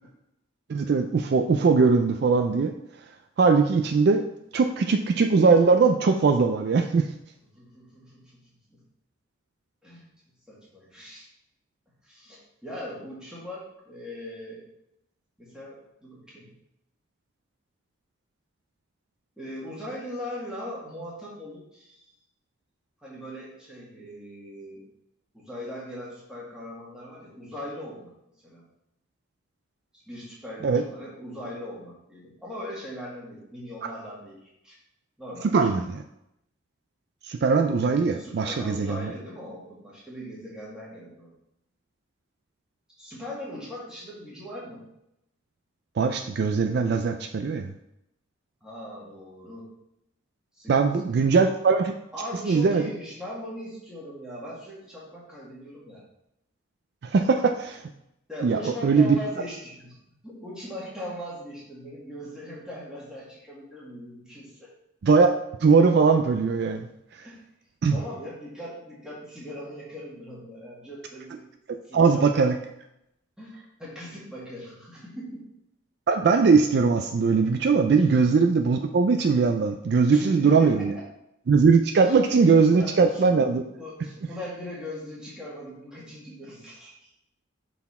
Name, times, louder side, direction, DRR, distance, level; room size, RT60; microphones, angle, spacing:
voice 1, 0.7-2.7 3.4-4.2 4.5-7.1 30.6-30.8 35.5-36.0 37.2-39.1 46.0-47.7 50.7-51.9 52.4-52.8 57.0-57.8 58.4-59.2 65.0-65.3 65.6-66.9 67.8-68.0 71.9-72.5 76.1-80.9 81.5-83.6, right 4 dB, 50° right, 5 dB, 0.3 m, -20 dB
voice 2, 7.6-8.8 9.8-10.1 10.5-11.3 12.0-14.6 15.4-16.5 19.4-22.0 23.0-24.8 25.3-28.1 28.4-28.6 29.9-34.8 35.2-35.7 38.1-41.3 43.0-44.9 48.6-49.7 50.5-51.4 52.1-56.0 58.3-64.7 67.2-67.4 67.9-71.4 71.8-72.5 73.4-75.5 77.9-78.1 80.0-81.0 82.0-87.1, equal, 5° right, -7 dB, 1.9 m, -40 dB
5.8 x 4.2 x 4.2 m, 0.81 s
head